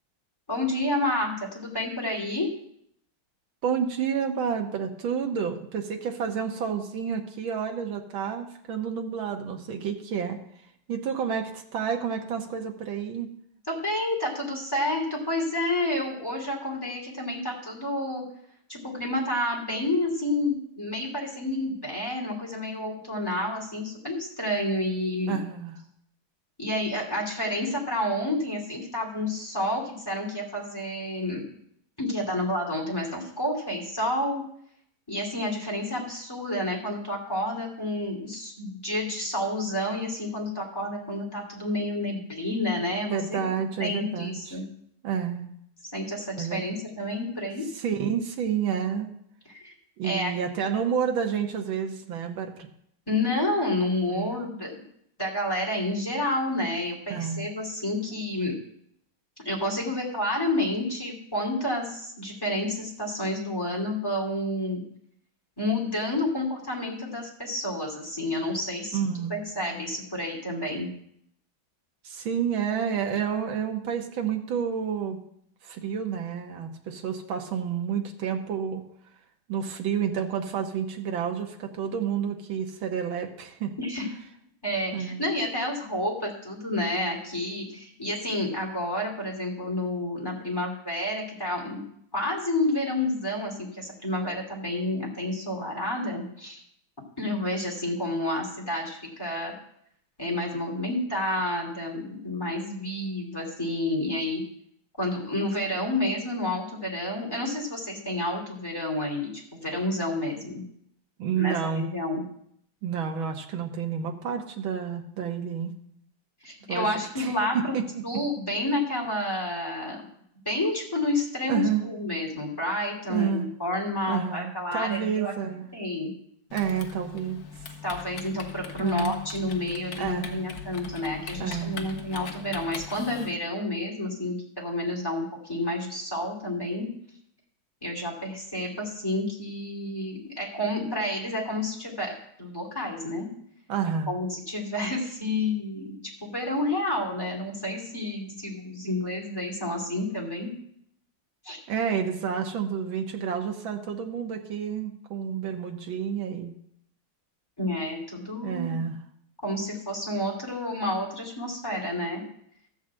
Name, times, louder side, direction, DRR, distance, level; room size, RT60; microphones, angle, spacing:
voice 1, 0.5-2.5 13.7-18.2 18.7-25.4 26.6-31.4 32.0-34.4 35.1-43.4 43.8-44.6 45.9-47.7 49.5-49.7 50.0-50.3 53.1-54.8 55.2-58.5 59.4-64.8 65.6-69.0 69.3-70.9 83.8-84.1 84.6-91.8 92.1-96.6 97.2-99.5 100.2-104.4 105.0-110.6 111.4-112.2 116.4-117.8 118.0-120.0 120.3-125.3 125.7-126.1 127.8-136.9 137.8-142.1 142.4-143.3 144.1-146.0 146.2-150.5 151.4-151.6 157.6-158.8 159.4-162.2, left 1 dB, 10° left, -3 dB, 2.8 m, -30 dB
voice 2, 3.6-10.4 10.9-13.3 25.3-25.8 43.1-44.6 45.0-45.5 46.4-46.6 47.8-49.1 50.0-52.7 54.1-54.3 57.1-57.4 68.9-69.4 72.0-75.2 75.6-78.8 79.5-83.7 84.9-85.2 111.2-111.9 112.8-115.8 116.7-117.8 121.5-121.8 123.1-123.5 124.1-125.7 126.5-127.4 128.8-129.2 130.0-130.5 131.4-131.8 143.7-144.1 151.7-156.6 158.4-159.0, right 7 dB, 80° right, 3 dB, 1.9 m, -29 dB
Typing, 126.5-133.3, left 6 dB, 55° left, 1.4 m, -41 dB
13.5 x 4.8 x 7.6 m, 0.71 s
omnidirectional pair, 2.2 m